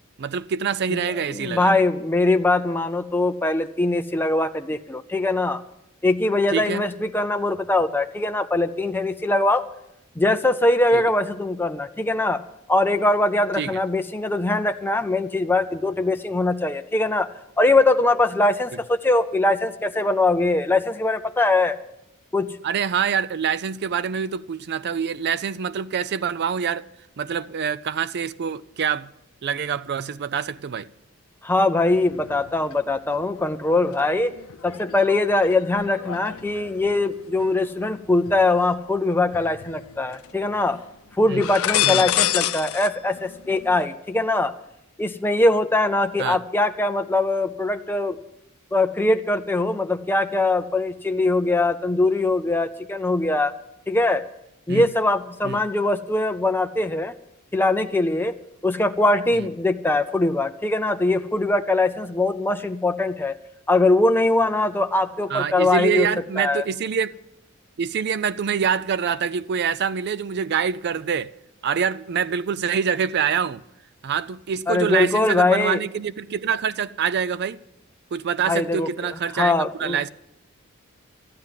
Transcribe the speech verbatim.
मतलब कितना सही रहेगा एसी लगाना? भाई मेरी बात मानो तो पहले तीन एसी लगवा के देख लो, ठीक है ना। एक ही वजह था, ठीक है। इन्वेस्ट भी करना मूर्खता होता है, ठीक है ना। पहले तीन एसी लगवाओ, जैसा सही ठीक रहेगा है। वैसे तुम करना, ठीक है ना। और एक और बात याद ठीक रखना, है। बेसिंग का तो ध्यान रखना, मेन चीज बात कि दो बेसिंग होना चाहिए, ठीक है ना। और ये बताओ तुम्हारे पास लाइसेंस का सोचे हो कि लाइसेंस कैसे बनवाओगे, लाइसेंस के बारे में पता है कुछ? अरे हाँ यार, लाइसेंस के बारे में भी तो पूछना था। ये लाइसेंस मतलब कैसे बनवाऊं यार? मतलब अ, कहाँ से इसको क्या लगेगा, प्रोसेस बता सकते हो भाई? हाँ भाई बताता हूँ बताता हूँ कंट्रोल भाई। सबसे पहले ये ध्या- ये ध्यान रखना कि ये जो रेस्टोरेंट खुलता है वहाँ फूड विभाग का लाइसेंस लगता है, ठीक है ना। फूड हम्म। डिपार्टमेंट का लाइसेंस लगता है, एफ एस एस ए आई, ठीक है ना। इसमें ये होता है ना कि हाँ। आप क्या क्या मतलब प्रोडक्ट क्रिएट करते हो, मतलब क्या क्या पनीर चिल्ली हो गया, तंदूरी हो गया, चिकन हो गया, ठीक है। ये हम्म। सब आप हम्म। सामान जो वस्तुएं बनाते हैं खिलाने के लिए, उसका क्वालिटी हम्म। देखता है फूड विभाग, ठीक है ना। तो ये फूड विभाग का लाइसेंस बहुत मस्ट इम्पोर्टेंट है। अगर वो नहीं हुआ ना तो आपके ऊपर हाँ, कार्रवाई इसीलिए भी हो यार मैं सकता तो है। इसीलिए इसीलिए मैं तुम्हें याद कर रहा था कि कोई ऐसा मिले जो मुझे गाइड कर दे। और यार मैं बिल्कुल सही जगह पे आया हूँ। हाँ, तो इसको अरे जो लाइसेंस बिल्कुल अगर भाई। बनवाने के लिए फिर कितना खर्च आ जाएगा भाई? कुछ बता भाई सकते हो देखो, कितना खर्च आएगा पूरा हाँ लाइसेंस?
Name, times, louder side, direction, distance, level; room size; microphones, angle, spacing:
voice 1, 0.2-1.8 6.5-6.9 10.9-11.0 13.6-13.8 22.6-26.8 27.2-29.1 29.4-30.9 41.3-41.5 41.8-42.1 46.2-46.4 54.7-54.9 55.4-55.6 59.3-59.4 65.3-67.1 67.8-71.3 71.6-73.6 74.0-77.6 78.1-80.1, right 7 dB, 50° right, 0.4 m, -25 dB
voice 2, 0.9-5.6 6.0-9.6 10.2-12.4 12.7-17.3 17.6-21.8 22.3-22.5 31.4-34.3 34.6-40.8 41.2-44.5 45.0-48.2 48.7-53.5 53.9-54.2 54.7-57.1 57.5-58.4 58.6-63.3 63.7-66.1 66.4-66.6 74.7-75.8 78.5-78.9 79.3-80.0, left 2 dB, 10° left, 0.4 m, -22 dB
sound 1, 31.9-32.7 33.1-38.7 39.3-40.3 40.5-40.8 41.2-42.9 43.2-43.8, left 12 dB, 85° left, 0.6 m, -29 dB
13.5 x 9.7 x 7.4 m
head